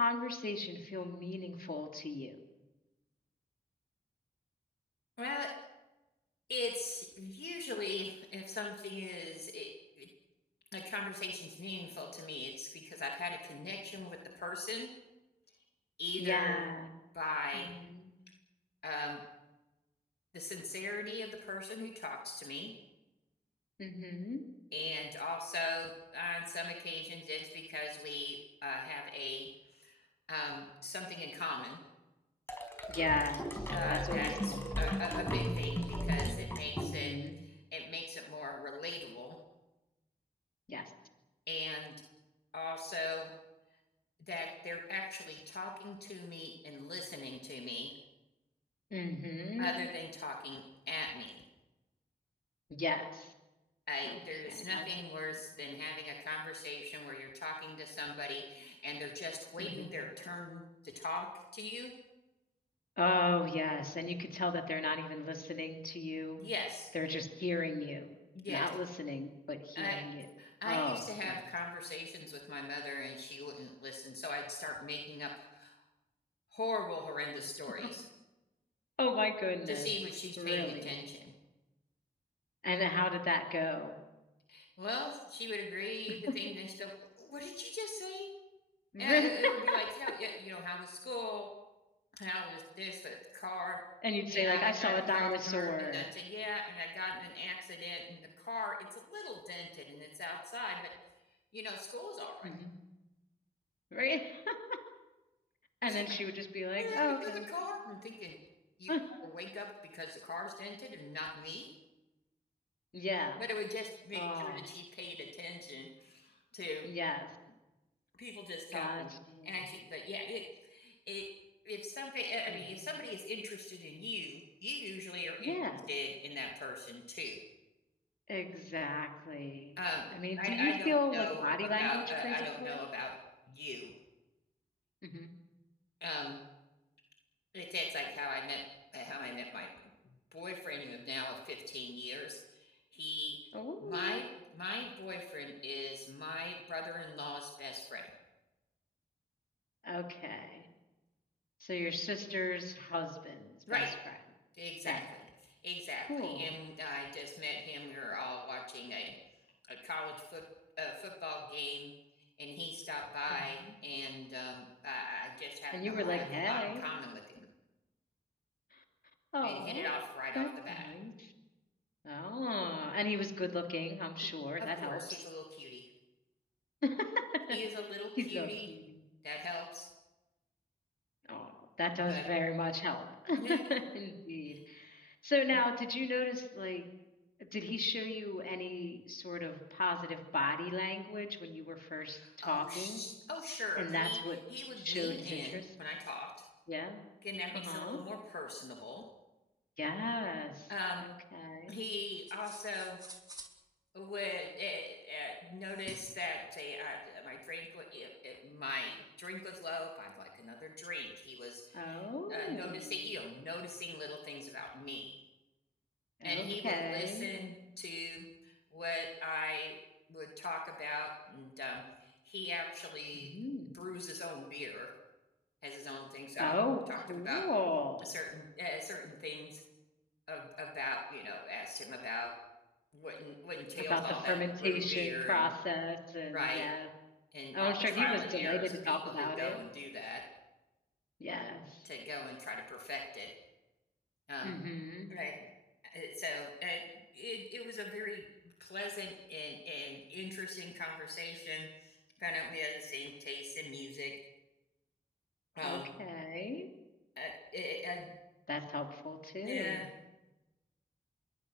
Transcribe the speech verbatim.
Conversation feel meaningful to you? Well, it's usually if something is it, it, a conversation's meaningful to me, it's because I've had a connection with the person, either Yeah. by Mhm. um, the sincerity of the person who talks to me, Mhm. and also on some occasions it's because we uh, have a um, something in common. Yeah, Uh, that's always that's a, a, a big thing because it makes it Mhm. it makes it more relatable, Yes. and also that they're actually talking to me and listening to me other Mhm. than talking at me. Yes. I There's Okay, that's nothing worse than having a conversation where you're talking to somebody and they're just waiting Mhm. their turn to talk to you. Oh, yes, and you could tell that they're not even listening to you. Yes, They're just hearing you. Not yes. listening, but I hearing you. I used to Oh, have yes. conversations with my mother and she wouldn't listen, so I'd start making up horrible, horrendous stories Oh my to see if goodness, she's paying really? attention. And how did that go? Well, she would agree to things and she'd go, "What did you just say?" And it, it would be like, "Yeah, yeah, you know, how was school? How was this with the car?" And you'd say, "Yeah, like, "I I saw a drive a car to work." And dinosaur." I'd say, "Yeah, and I got in an accident and the car, it's a little dented and it's outside, but you know, school's all right." Mhm. Right? And And she'd then go, she would just be like, "You're "Oh, looking at the okay." car?" I'm thinking, "You had to wake up because the car's dented and not me?" Yeah. But it would just make sure that Oh, she paid attention to yes. people just talking. Got And you. actually, but yeah, it it if something I I mean, if Mhm. somebody is interested in you, you usually are Yeah, interested in that person too. exactly. Um, I mean, do I you I don't feel like know body about, language uh, plays I a don't know part? about you. Mhm. Um, it's it's like how I met uh, how I met my boyfriend of now of fifteen years. He my Oh, my boyfriend is my brother-in-law's best friend. okay. So your sister's husband's Right. best friend. Exactly. Okay, Exactly. cool. And I just met him. We were all watching a, a college foot, uh, football game, and he stopped by, Mhm. and um, I, I just And happened you to were like, have a lot in "Hey." common with him and hit it Oh, off right off that's the bat. nice. Oh, and he was good looking, I'm sure, Of that course, he's a helps. little cutie. He is a little He's so cutie. cute. That helps. Oh, that does But very much help. yeah, Indeed. So now, did you notice, like, did he show you any sort of positive body language when you were first oh, talking? sh- oh, sure. And that's He what he would showed lean his in interest? when I talked. Yeah. Again, that makes it a Uh-huh. little more personable. Yes. Um, Okay. he also would uh, uh, notice that, say, uh, my drink, wa- if, if my drink was low. If I'd like another drink, he was uh, noticing, you know, Oh. noticing little things about me, and he would Okay. listen to what I would talk about. And um, he actually Mm. brews his own beer, has his own thing. So I Oh, talked about a cool. certain uh, certain things of, about you know asked him about what en- what entails About the all that brew fermentation beer and process and right yeah. and Oh, I'm all the sure he trial was and errors delighted to of talk people who about go it. and do that Yes. to go and try to perfect it. Um, Mhm. right. uh, So uh, it it was a very pleasant and and interesting conversation. Found out we had the same taste in music. Um, Okay. uh, it, uh, That's helpful yeah, too.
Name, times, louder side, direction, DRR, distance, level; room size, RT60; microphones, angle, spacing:
voice 1, 0.0-2.4 16.2-16.9 17.5-18.1 23.8-24.4 32.9-34.9 36.8-37.4 40.7-40.9 48.9-49.7 52.7-53.3 54.0-54.8 59.6-59.9 63.0-66.4 66.9-68.2 68.5-70.2 70.6-71.4 79.0-79.9 80.4-80.9 82.6-83.9 86.1-86.2 88.9-89.8 94.0-96.1 102.4-102.7 103.9-104.8 105.8-107.5 108.9-109.0 112.9-113.4 114.1-114.6 116.8-117.3 118.7-119.5 122.5-122.6 125.4-125.8 128.3-129.8 130.1-132.3 132.6-132.8 135.0-135.3 143.5-144.2 149.8-150.7 151.6-153.8 154.9-155.0 156.1-156.5 163.3-163.4 165.7-166.8 168.7-168.8 169.3-169.9 170.3-171.3 172.0-175.2 176.8-177.2 177.5-177.6 178.2-179.0 181.3-186.8 187.5-193.0 193.8-194.4 194.8-195.6 196.7-197.0 197.5-198.0 199.8-200.7 201.0-201.8 211.7-212.9 216.2-217.3 223.1-223.7 226.4-228.1 233.9-236.9 237.5-239.6 241.2-241.9 244.4-245.1 255.6-256.7 258.5-259.8, left 3 dB, 65° left, 4 dB, 2.8 m, -36 dB
voice 2, 5.2-5.5 6.5-9.7 10.0-10.1 10.7-14.9 16.0-16.6 17.1-17.7 18.8-19.2 20.3-22.7 24.7-30.0 30.3-31.8 33.7-39.4 41.5-41.9 42.5-43.3 44.3-47.9 49.6-51.4 53.9-61.9 66.4-66.9 68.4-68.7 69.7-70.0 70.4-75.7 76.5-78.0 79.7-81.3 84.5-86.9 87.2-88.3 89.0-91.5 92.1-93.8 94.3-100.9 101.5-102.6 105.8-106.0 106.8-108.3 108.8-108.9 109.2-111.7 113.4-116.9 118.2-119.1 119.4-121.3 121.7-125.5 125.9-127.4 129.8-130.1 130.4-131.4 131.8-133.1 133.5-133.9 136.0-136.4 137.5-138.6 138.9-139.7 140.3-143.4 143.8-148.1 153.7-153.9 154.6-155.0 155.6-159.1 159.7-160.4 160.8-161.9 162.4-167.4 169.4-170.9 174.6-175.9 177.5-178.7 179.2-179.9 182.1-182.2 183.4-183.6 184.5-184.6 192.2-196.3 197.2-199.0 200.7-201.0 201.7-203.0 203.9-215.2 216.2-219.8 220.1-223.3 223.7-224.9 225.6-226.6 226.9-227.0 227.2-227.4 228.0-229.6 230.3-232.3 232.9-234.3 234.6-235.4 236.3-236.7 237.3-240.2 241.8-243.3 244.3-244.5 245.1-245.3 245.9-246.8 247.1-248.2 248.6-254.1 255.6-255.9 257.2-258.1 259.4-259.9, left 3 dB, 85° left, 1 dB, 2.5 m, -41 dB
sound 1, 32.5-37.3, equal, 15° left, 4.9 m, -37 dB
sound 2, 202.3-203.6 205.7-206.3, right 1 dB, 25° right, 4.3 m, -51 dB
27.5 x 22.5 x 6.3 m, 0.99 s
wide cardioid pair, 50°, 16 cm